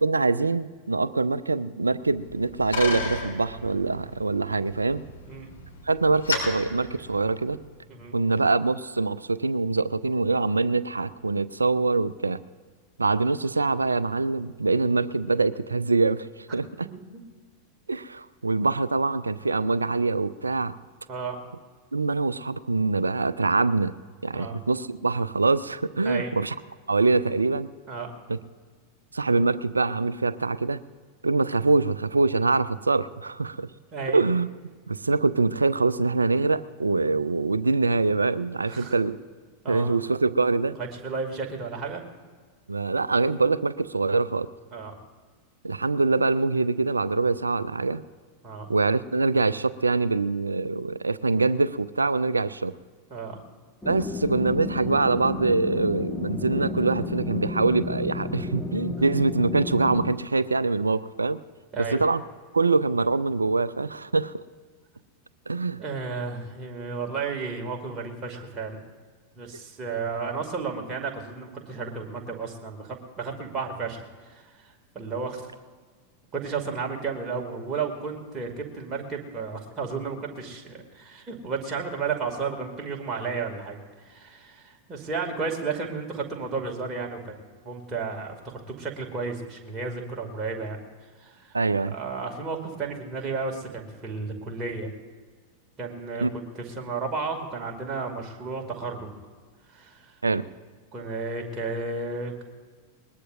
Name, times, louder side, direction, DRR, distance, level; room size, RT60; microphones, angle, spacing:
voice 1, 0.0-5.0 5.9-7.6 8.1-12.4 13.0-16.9 17.9-20.7 21.9-23.9 24.2-26.6 26.9-27.7 28.3-28.4 29.1-30.8 31.2-33.7 34.1-34.5 34.9-39.2 39.7-40.8 42.7-44.5 45.6-48.0 48.7-52.8 53.9-61.4 61.8-62.2 62.5-64.4 65.5-65.8 91.5-92.0 96.2-96.3 100.2-100.5, right 3 dB, 80° right, 17 dB, 0.5 m, -24 dB
Bicycle, 2.1-7.8, left 3 dB, 75° left, 3.4 m, -35 dB
voice 2, 16.8-17.3 21.1-21.4 24.3-24.6 26.0-26.3 27.9-28.1 33.9-34.2 38.7-38.9 39.6-40.0 40.8-42.0 44.7-45.0 48.4-48.7 53.1-53.4 61.7-62.0 65.8-68.8 69.4-75.5 76.3-83.8 84.0-90.8 91.2-94.9 95.8-99.2 99.7-100.2 100.9-102.4, right 4 dB, 25° right, 1 dB, 2.5 m, -33 dB
sound 1, 53.8-60.1, left 3 dB, 10° left, 1.3 m, -32 dB
21.0 x 20.0 x 2.6 m, 1.5 s
figure-of-eight pair, 90°, 0 cm